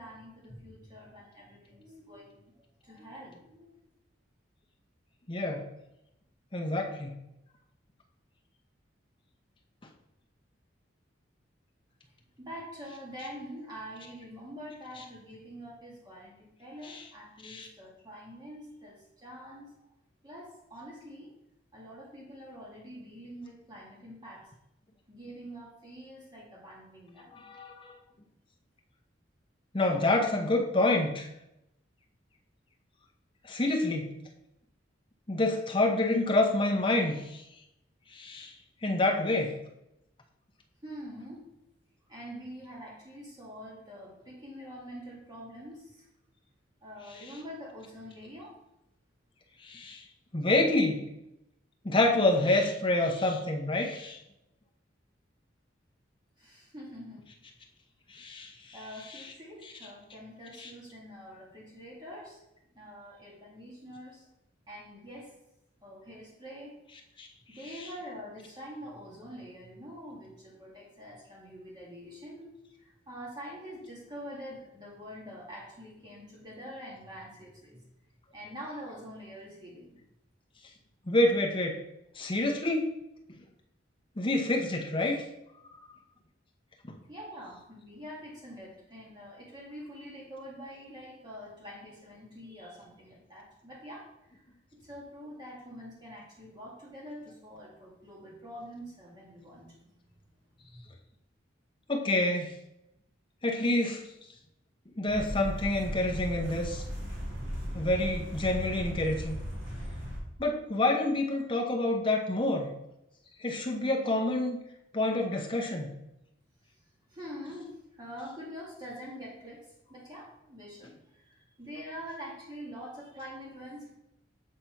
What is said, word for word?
planning for the future when everything is going to hell. Yeah, exactly. But uh, then I remember that giving up is guaranteed failure. At least uh, trying wins, there's chance. Plus, honestly, a lot of people are already dealing with climate impacts. Giving up feels like abandoning them. Now that's a good point. Seriously, this thought didn't cross my mind in that way. Hmm. And we have actually solved uh, big environmental problems. Uh, remember the ozone layer? Vaguely, that was hairspray or something, right? Uh, see, see, uh, chemicals used in uh, refrigerators, uh, air conditioners, and yes, uh, hairspray. They were uh, destroying the ozone layer, you know, which uh, protects us from U V radiation. Uh, scientists discovered it, the world uh, actually came together and banned C F Cs. And now the ozone layer is healing. Wait, wait, wait. Seriously? We fixed it, right? Yeah, yeah, we are fixing it, and uh, it will be fully recovered by like uh, twenty seventy or something like that. But yeah, it's a proof that humans can actually work together to solve uh, global problems uh, when we want to. Okay, at least there's something encouraging in this. Very genuinely encouraging. But why don't people talk about that more? It should be a common point of discussion. Hmm. Uh, good news doesn't get clicks, but yeah, we should. There are actually lots of climate wins.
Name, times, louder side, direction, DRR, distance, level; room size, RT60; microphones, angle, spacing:
voice 1, 0.0-3.7 12.4-19.8 20.2-21.3 21.7-24.5 25.1-27.4 40.8-41.4 42.1-46.1 46.8-48.6 56.4-57.3 58.7-62.4 62.7-64.2 64.7-65.3 65.8-66.7 67.5-72.5 72.8-77.8 78.3-80.0 87.1-94.4 94.7-99.9 100.4-100.8 117.1-123.9, equal, 20° right, -4 dB, 2.0 m, -45 dB
voice 2, 5.3-5.7 6.5-7.2 16.8-17.0 17.4-17.7 27.3-28.0 29.7-31.3 33.4-34.1 35.3-37.4 38.1-38.5 38.8-39.6 49.6-50.0 50.3-51.0 51.8-54.2 58.1-58.8 60.6-60.7 67.2-67.3 81.1-81.8 82.1-82.9 84.2-85.2 86.8-86.9 101.9-102.5 103.4-104.0 105.0-106.8 107.7-109.4 110.4-112.7 113.4-114.6 114.9-115.9, left 2 dB, 25° left, 2 dB, 0.8 m, -28 dB
sound 1, 105.1-110.2, equal, 65° right, 2.6 m, -37 dB
7.4 x 4.2 x 4.5 m, 0.85 s
head